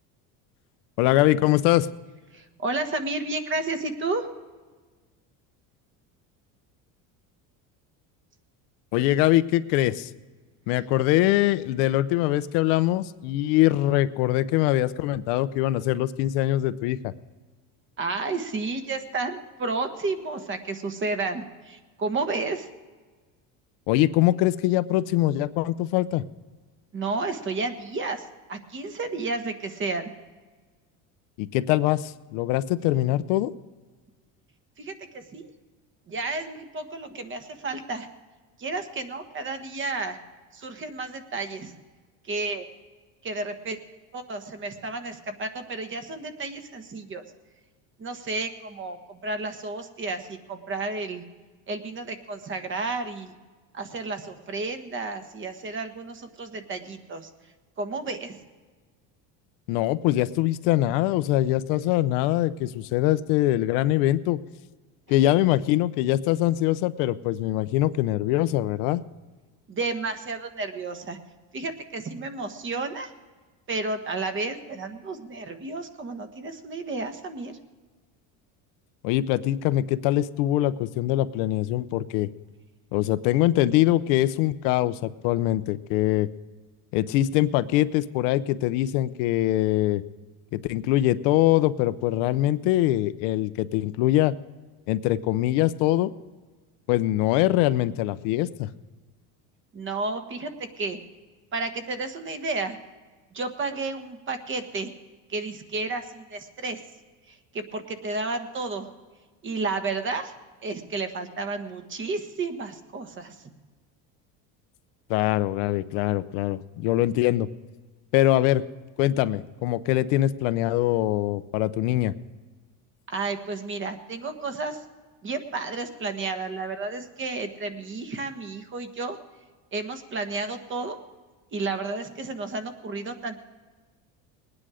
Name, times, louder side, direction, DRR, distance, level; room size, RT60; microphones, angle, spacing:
voice 1, 1.0-1.9 8.9-10.1 10.7-17.1 23.9-26.2 31.4-33.5 59.7-64.4 65.1-69.0 79.0-82.3 82.9-86.3 86.9-90.0 90.5-94.3 94.9-96.1 96.9-98.7 115.1-117.5 118.1-118.6 119.0-122.1, left 15 dB, 80° left, 13 dB, 0.7 m, -23 dB
voice 2, 2.3-4.3 18.0-22.7 26.9-30.1 34.8-35.5 36.1-38.1 38.6-40.2 40.5-41.7 42.3-42.6 43.2-43.8 44.1-47.2 48.0-51.2 51.7-53.3 53.7-57.3 57.8-58.3 69.7-71.2 71.5-73.1 73.7-77.6 99.7-100.5 100.8-101.0 101.5-102.8 103.3-104.9 105.3-106.8 107.3-108.9 109.4-110.3 110.6-113.4 123.1-124.8 125.2-129.2 129.7-131.0 131.5-133.4, right 3 dB, 30° right, 8 dB, 1.4 m, -32 dB
20.5 x 9.8 x 5.0 m, 1.4 s
cardioid pair, 130°, 39 cm